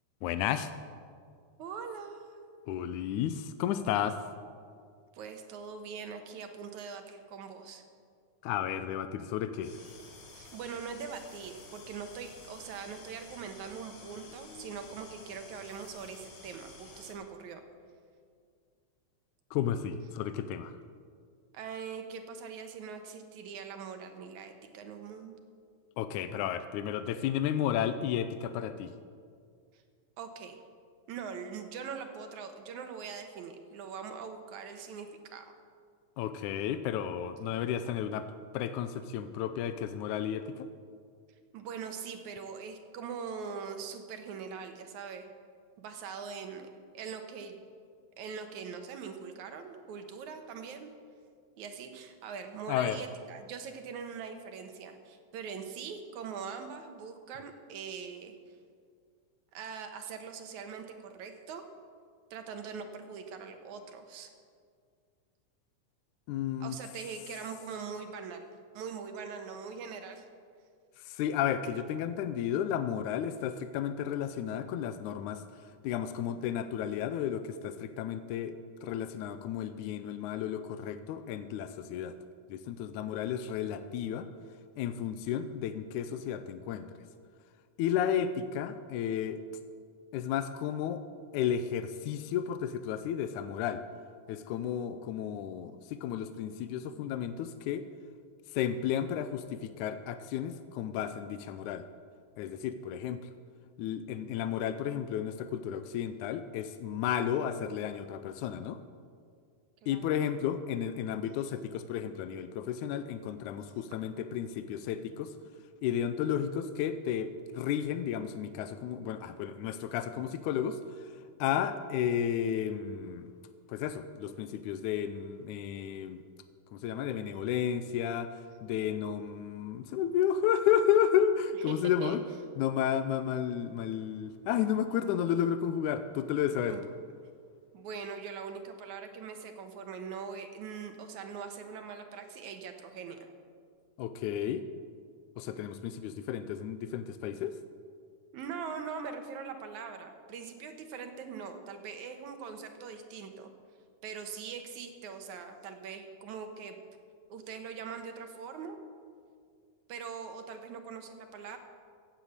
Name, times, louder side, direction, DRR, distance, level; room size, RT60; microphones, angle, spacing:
voice 1, 0.2-0.7 2.7-4.2 8.4-9.7 19.5-20.8 26.0-28.9 36.2-38.3 38.5-40.7 52.7-53.0 66.3-66.8 71.0-75.4 75.8-78.6 78.8-82.1 82.5-84.3 84.8-86.9 87.8-89.4 90.1-91.0 91.3-93.8 94.3-97.8 98.5-101.8 102.4-103.2 103.8-108.8 109.9-115.3 115.8-121.1 121.4-123.3 123.7-126.2 126.7-128.3 128.6-132.2 132.6-136.8 144.0-144.7 145.4-147.6, left 9 dB, 80° left, 11 dB, 2.0 m, -32 dB
voice 2, 1.6-2.4 5.1-7.8 10.3-17.6 21.5-25.4 29.7-29.8 30.2-30.6 31.1-35.5 41.5-45.3 45.8-47.6 48.2-50.9 51.6-58.4 59.5-61.6 62.3-64.3 66.6-68.5 68.7-70.3 109.8-110.2 121.5-121.7 131.7-132.2 136.7-136.8 137.7-143.2 148.3-153.5 154.0-156.8 157.3-158.8 159.9-161.6, right 6 dB, 70° right, 6 dB, 2.4 m, -42 dB
sound 1, 9.6-17.1, left 3 dB, 60° left, 3.2 m, -51 dB
15.5 x 8.3 x 8.2 m, 2.1 s
omnidirectional pair, 3.6 m